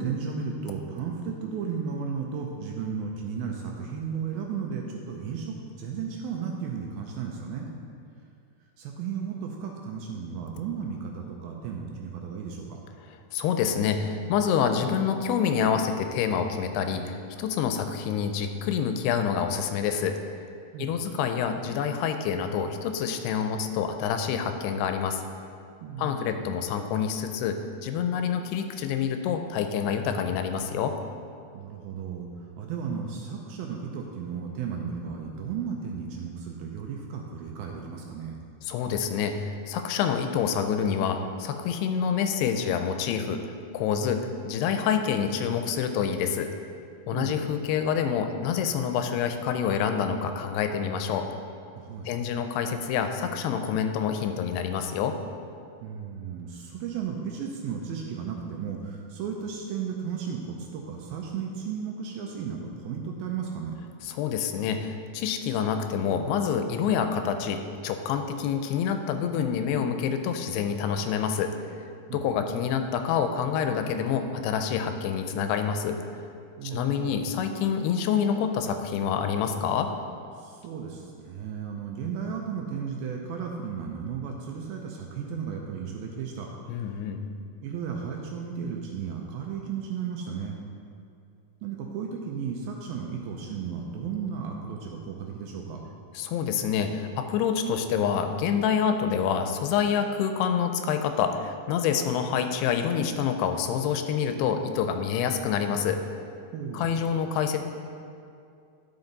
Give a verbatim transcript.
展示を見るとパンフレット通りに回るのと自分の気になる作品を選ぶのでちょっと印象全然違うなっていうふうに感じたんですよね。作品をもっと深く楽しむにはどんな見方とかテーマの決め方がいいでしょうか？そうですね。まずは自分の興味に合わせてテーマを決めたり、一つの作品にじっくり向き合うのがおすすめです。色使いや時代背景など一つ視点を持つと新しい発見があります。パンフレットも参考にしつつ、自分なりの切り口で見ると体験が豊かになりますよ。なるほど。あではあの作者の意図っていうのをテーマに見る場合、どんな点に注目するとより深く理解できますかね？そうですね。作者の意図を探るには、作品のメッセージやモチーフ、構図、時代背景に注目するといいです。同じ風景画でもなぜその場所や光を選んだのか考えてみましょう。展示の解説や作者のコメントもヒントになりますよ。うん、それじゃあの美術の知識がなくてもそういった視点で楽しむコツとか最初に注目しやすいなどポイントってありますかね？そうですね。知識がなくてもまず色や形、直感的に気になった部分に目を向けると自然に楽しめます。どこが気になったかを考えるだけでも新しい発見につながります。ちなみに最近印象に残った作品はありますか？そうですね。あの現代アートの展示でカラフルな布が吊るされた作品というのがやっぱり印象的でした。うんうん。色や配置を見ているうちに明るい気持ちになりましたね。何かこういう時に作者の意図を知るにはどんなアプローチが効果的でしょうか？そうですね。アプローチとしては、現代アートでは素材や空間の使い方、なぜその配置や色にしたのかを想像してみると意図が見えやすくなります。会場の解説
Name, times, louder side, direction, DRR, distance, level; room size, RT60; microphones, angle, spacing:
voice 1, 0.0-7.7 8.8-12.8 20.7-20.9 25.8-26.4 31.5-32.3 32.6-38.3 47.1-47.5 51.8-52.1 55.8-63.7 72.1-72.2 76.6-77.2 80.4-86.5 86.8-86.9 87.6-90.6 91.6-95.8 106.5-107.0, right 6 dB, 80° right, 0 dB, 2.2 m, -34 dB
voice 2, 13.3-20.2 20.8-25.2 26.0-30.9 38.6-43.4 43.7-46.5 47.1-51.3 52.1-55.2 64.0-71.8 72.1-76.0 76.6-79.9 86.7-87.2 96.1-106.0 106.7-107.6, left 7 dB, 85° left, 7 dB, 2.7 m, -27 dB
11.5 x 5.5 x 3.9 m, 2.4 s
omnidirectional pair, 4.7 m